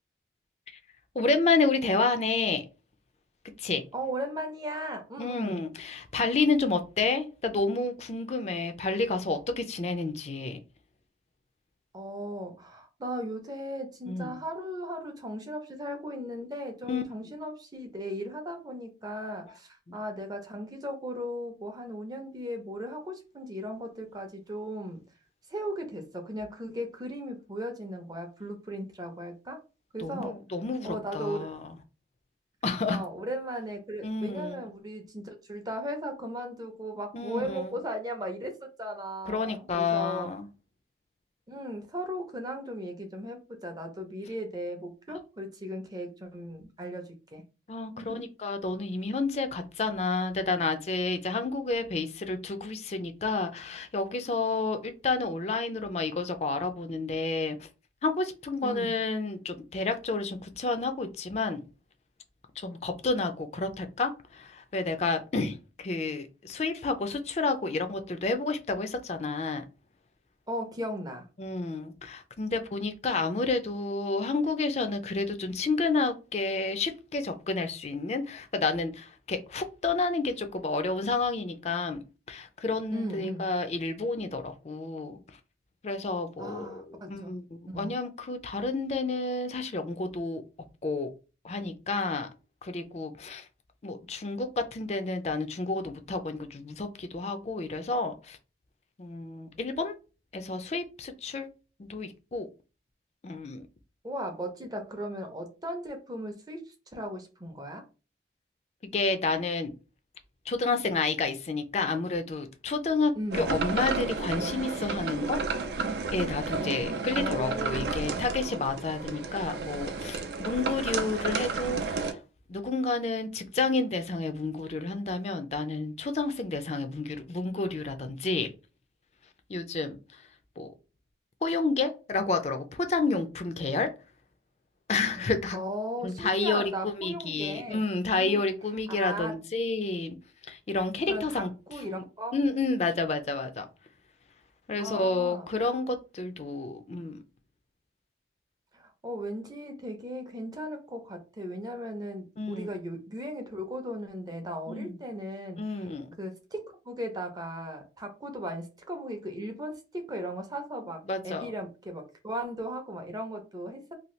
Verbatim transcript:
오랜만에 우리 대화하네. 그치? 어, 오랜만이야. 응. 음, 발리는 좀 어때? 나 너무 궁금해. 발리 가서 어떻게 지내는지. 어, 나 요새 진짜 음, 하루하루 정신없이 살고 있는데 좀 음, 정신없이 내 일 하다 보니까 아, 내가 장기적으로 뭐 한 오 년 뒤에 뭐를 하고 싶은지 이런 것들까지 좀 세우게 됐어. 그냥 그게 그림이 보여지는 거야. 블루프린트라고 할까? 너무, 그래서 너무 어, 나도 오래- 부럽다. 어, 오랜만에 그래. 왜냐면 음, 우리 진짜 둘 다 회사 그만두고 막 뭐 해 먹고 음, 사냐 막 이랬었잖아. 그래서 그러니까. 음, 서로 근황 좀 얘기 좀 해보자. 나도 미래에 대해 목표? 그리고 지금 계획 좀 알려줄게. 아, 그러니까 너는 이미 현지에 갔잖아. 근데 난 아직 이제 한국에 베이스를 두고 있으니까 여기서 일단은 온라인으로 막 이거저거 알아보는데 하고 싶은 음, 거는 좀 대략적으로 좀 구체화는 하고 있지만 좀 겁도 나고 그렇달까? 왜 내가 그 수입하고 수출하고 이런 것들도 해보고 싶다고 했었잖아. 어, 기억나. 음, 근데 보니까 아무래도 한국에서는 그래도 좀 친근하게 쉽게 접근할 수 있는, 그러니까 나는 이렇게 훅 떠나는 게 조금 어려운 상황이니까 그런 음, 음. 데가 일본이더라고. 그래서 뭐, 아, 맞아. 음, 음, 왜냐면 그 다른 데는 사실 연고도 없고 하니까, 그리고 뭐 중국 같은 데는 나는 중국어도 못하고 하니까 좀 무섭기도 하고 이래서 음, 일본에서 수입 수출도 있고 음, 우와, 멋지다. 그러면 어떤 제품을 수입 수출하고 싶은 거야? 그게 나는 초등학생 아이가 있으니까 아무래도 음, 초등학교 엄마들이 관심 있어 하는 걸에 나도 이제 끌리더라고. 이게 타겟이 맞아야 되니까 뭐 문구류를 해도 누군가는 직장인 대상의 문구류를 한다면 나는 초등학생 대상의 문구류, 문구류라든지 요즘 뭐 포용계라고 하더라고. 포장용품 계열? 다, 어, 음, 다이어리 신기하다. 꾸미기, 포용계. 음, 음, 다이어리 아, 꾸미기라든지 이런 그런 캐릭터 다꾸 상품, 이런 거? 음, 음, 맞아, 맞아, 맞아. 그래서 아. 그런 것들도, 음, 어, 왠지 되게 괜찮을 것 같아. 왜냐면은 음, 우리가 유, 유행이 돌고 도는데 나 어릴 음, 때는 음, 그 스티커북에다가 다꾸도 많이 스티커북에 그 일본 스티커 이런 거 사서 막 맞아. 애기랑 이렇게 막 교환도 하고 막 이런 것도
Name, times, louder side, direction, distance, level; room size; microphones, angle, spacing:
voice 1, 1.2-2.6 3.6-3.8 5.2-10.6 14.1-14.4 16.9-17.0 19.9-20.0 30.0-31.7 32.6-33.0 34.0-34.7 37.1-37.8 39.3-40.5 47.7-57.7 58.0-61.6 62.6-69.6 71.4-82.0 82.3-85.2 85.8-90.4 90.8-91.1 91.4-92.3 92.6-93.5 93.8-98.4 99.0-99.9 100.3-101.5 101.8-102.5 103.2-103.6 108.9-109.7 110.5-115.4 116.1-122.2 122.5-128.5 129.5-130.2 130.6-130.7 131.4-133.9 134.9-135.6 136.0-136.7 137.0-140.2 140.5-141.5 141.8-142.0 142.3-143.7 144.7-147.2 152.4-152.7 154.7-155.0 155.6-156.1 161.1-161.5, left 3 dB, 40° left, 0.4 m, -30 dB
voice 2, 3.9-5.7 11.9-25.0 25.5-29.6 29.9-30.4 30.8-31.5 32.9-40.3 41.5-47.4 48.0-48.2 58.6-58.9 70.5-71.3 82.9-83.5 86.4-87.3 87.7-87.9 104.0-107.9 113.2-113.5 117.1-117.9 135.5-137.8 138.2-138.4 138.9-139.3 141.1-142.4 144.8-146.0 148.7-155.9 156.2-163.9, equal, 20° right, 0.5 m, -37 dB
sound 1, 113.3-122.1, right 4 dB, 70° right, 0.4 m, -32 dB
2.7 x 2.3 x 3.1 m
head